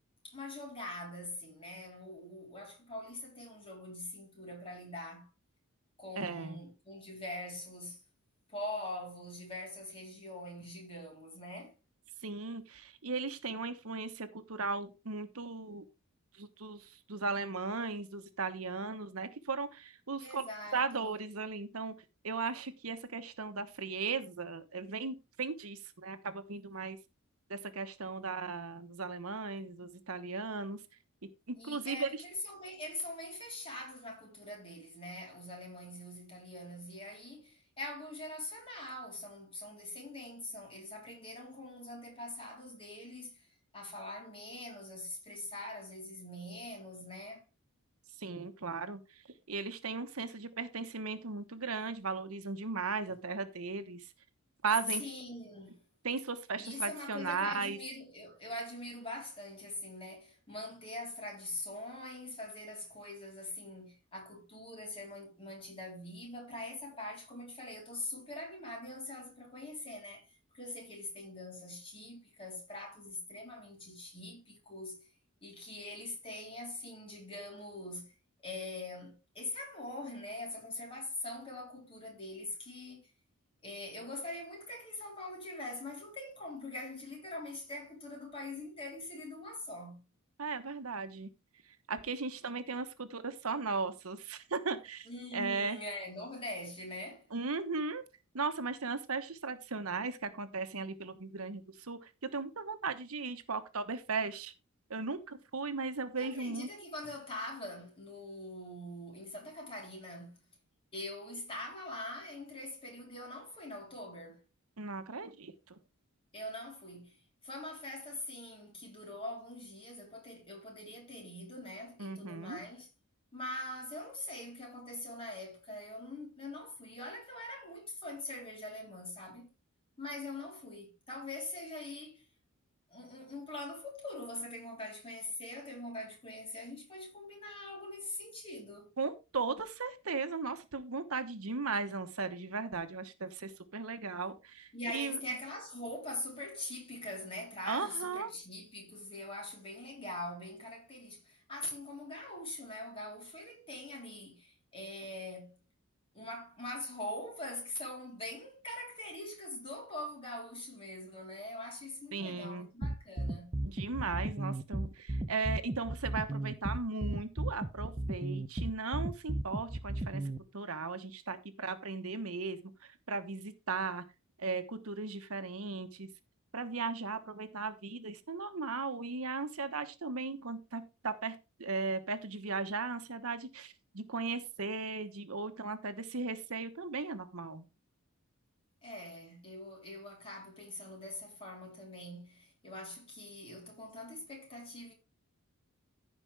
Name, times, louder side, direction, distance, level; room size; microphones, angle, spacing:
voice 1, 0.2-5.3 6.0-8.0 8.5-11.7 20.2-21.1 31.6-43.5 43.7-47.4 55.0-55.8 56.6-75.1 75.4-78.1 78.4-83.1 83.6-90.1 95.1-97.3 106.2-110.3 110.9-114.4 116.3-122.9 123.3-129.5 130.0-132.2 132.9-138.9 144.7-155.6 156.1-163.5 188.8-194.9, left 1 dB, 25° left, 3.7 m, -43 dB
voice 2, 6.2-6.6 12.2-15.8 16.4-21.9 22.2-27.0 27.5-30.8 31.5-32.1 48.2-49.0 49.5-54.0 54.6-55.0 56.0-57.8 90.4-91.3 91.9-95.8 97.3-98.0 98.3-104.5 104.9-106.7 114.8-115.8 122.0-122.6 139.0-145.2 147.7-148.3 162.1-162.7 163.7-170.2 170.5-174.0 174.4-176.1 176.5-187.6, right 4 dB, 85° right, 1.2 m, -37 dB
sound 1, 162.8-170.4, right 1 dB, 20° right, 0.6 m, -35 dB
15.0 x 5.3 x 3.4 m
head